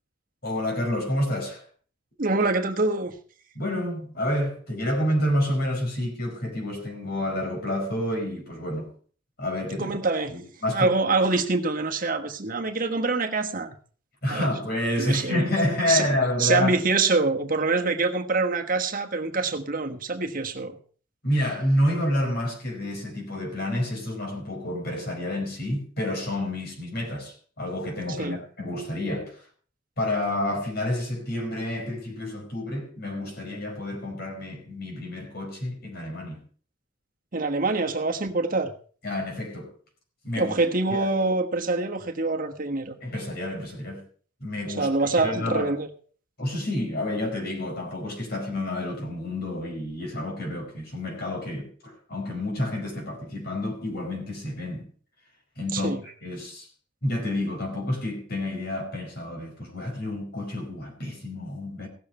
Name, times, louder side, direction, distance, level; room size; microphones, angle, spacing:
voice 1, 0.4-1.6 3.5-8.9 9.4-10.0 10.3-10.9 14.2-16.7 21.2-29.5 30.0-36.4 39.0-39.7 40.2-40.5 40.9-41.1 43.0-44.0 44.4-45.7 46.4-54.8 55.6-56.7 57.0-61.9, left 1 dB, 55° left, 5.0 m, -29 dB
voice 2, 2.2-3.1 9.8-10.3 10.7-13.7 14.3-14.5 15.0-15.5 15.9-16.1 16.4-20.8 28.2-28.4 37.3-38.7 40.4-42.9 44.8-45.9 55.7-56.0, right 3 dB, 45° right, 1.3 m, -25 dB
17.0 x 7.2 x 5.6 m
head